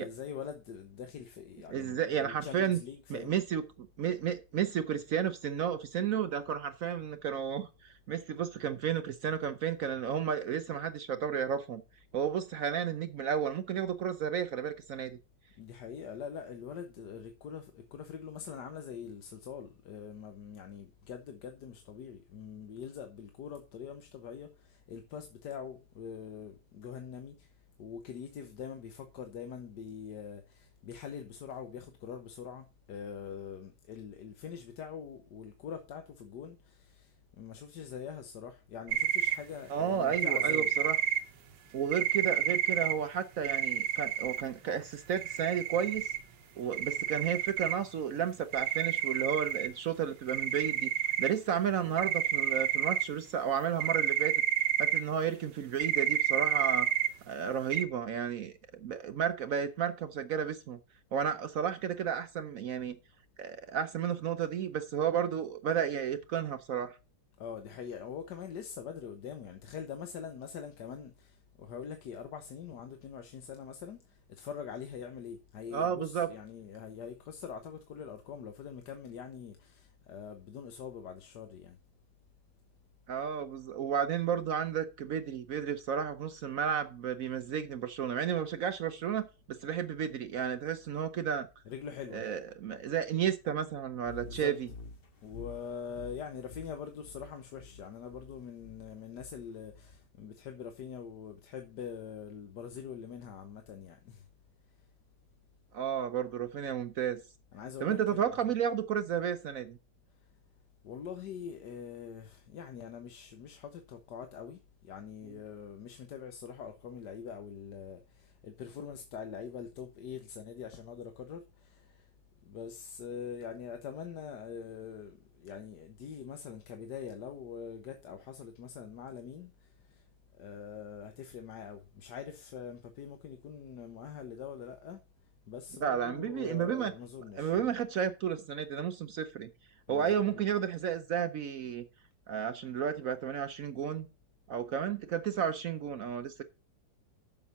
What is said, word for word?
ازاي ولد داخل في يعني ازاي يعني الشامبيونز حرفيا ليج، م- فاهم؟ ميسي وك- م- م- ميسي وكريستيانو في سنه في سنه ده كانوا حرفيا كانوا ميسي بص كان فين وكريستيانو كان فين، كان هم لسه ما حدش يعتبر يعرفهم. هو بص حاليا النجم الاول ممكن ياخد الكره الذهبيه، خلي بالك السنه دي. دي حقيقة. لا لا الولد الكرة الكرة في رجله مثلا عاملة زي الصلصال، آه، ما- يعني بجد بجد مش طبيعي، م، بيلزق بالكورة بطريقة مش طبيعية. الباس بتاعه آه، جهنمي وكرييتيف، دايما بيفكر، دايما بي آه، بيحلل بسرعة وبياخد قرار بسرعة. آه، ال- الفينش بتاعه والكرة بتاعته في الجون ما شفتش زيها الصراحة، يعني ما شفتش حاجة آه، اه ممتعة ايوه ايوه زيه. بصراحه. وغير كده غير كده هو حتى يعني كان هو كان كاسيستات السنه دي كويس. و- بس كان هي الفكره ناقصه اللمسه بتاع الفينش، واللي هو ال- الشوطه اللي بتبقى من بعيد دي. ده لسه عاملها النهارده في ال- في الماتش، ولسه او عاملها المره اللي فاتت. حتى ان هو يركن في البعيده دي بصراحه آه، رهيبه يعني. ب- ماركه بقت ماركه مسجله باسمه. هو انا صلاح كده كده احسن يعني، آه، احسن منه في النقطه دي، بس هو برضو بدأ يتقنها بصراحه. اه دي حقيقة، هو كمان لسه بدري قدامه، يعني تخيل ده مثلا مثلا كمان، وهقول لك ايه، اربع سنين وعنده اتنين وعشرين سنة مثلا، اتفرج عليه هيعمل ايه، اه هيبص بالظبط. يعني هي هيكسر اعتقد كل الارقام لو فضل مكمل يعني، آه بدون اصابة بعد الشر يعني. اه بز... وبعدين برضو عندك بدري بدري بصراحة في نص الملعب بيمزجني برشلونة، مع اني ما بشجعش برشلونة بس بحب بدري. يعني تحس ان هو كده رجله حلوة. آه، زي انيستا مثلا ولا بالظبط. تشافي. ويعني رافينيا برضو الصراحة مش وحش، يعني انا برضو من من الناس اللي بتحب رافينيا وبتحب البرازيل واللي منها عامة يعني. اه برضو رافينيا ممتاز. انا عايز طب اقول انت لك، تتوقع مين اللي ياخد الكرة الذهبية السنة دي؟ والله آه، يعني انا مش مش حاطط توقعات قوي، يعني آه، مش متابع الصراحه ارقام اللعيبه او البرفورمانس بتاع اللعيبه التوب ايه السنه دي عشان اقدر اقرر. بس آه، يعني اتمنى آه، يعني دي مثلا كبدايه لو جت او حصلت مثلا مع لامين، آه، هتفرق معاه قوي. مش عارف آه، مبابي ممكن يكون مؤهل لده ولا لا، بس لا لا، برضو امبابي امبابي آه، ما ما اظنش امبابي يعني. ما خدش اي بطولة السنة دي، ده موسم صفري. هو دي ايوه ممكن حقيقه. ياخد الحذاء الذهبي آه، عشان دلوقتي بقى ثمانية وعشرين جون، او كمان كان تسعة وعشرين جون اه لسه.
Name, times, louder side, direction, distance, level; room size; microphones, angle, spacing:
voice 1, 0.0-3.4 15.6-27.5 27.8-40.8 67.4-81.8 91.7-92.3 94.2-94.6 95.2-104.3 107.5-108.4 110.8-122.1 122.4-130.1 130.4-135.0 135.5-137.7 139.9-140.5, left 7 dB, 70° left, 1.5 m, -44 dB
voice 2, 1.7-2.8 3.1-11.8 12.1-15.2 39.7-41.0 41.7-46.1 46.6-54.3 54.8-56.9 57.3-58.5 58.8-60.8 61.1-63.0 63.4-67.0 75.7-76.3 83.1-91.5 92.1-94.7 105.7-107.2 107.8-109.8 135.8-136.9 137.3-139.5 139.9-141.8 142.3-144.1 144.5-146.4, right 8 dB, 65° right, 0.9 m, -32 dB
sound 1, 38.9-39.3 40.1-41.2 41.9-42.9 43.4-44.4 45.1-46.2 46.7-47.7 48.5-49.7 50.3-51.3 51.8-53.0 53.8-55.0 55.8-57.1 57.7-57.8, right 10 dB, 80° right, 1.7 m, -29 dB
sound 2, 94.0-100.1, left 3 dB, 35° left, 1.1 m, -50 dB
7.3 x 6.0 x 6.9 m
omnidirectional pair, 2.0 m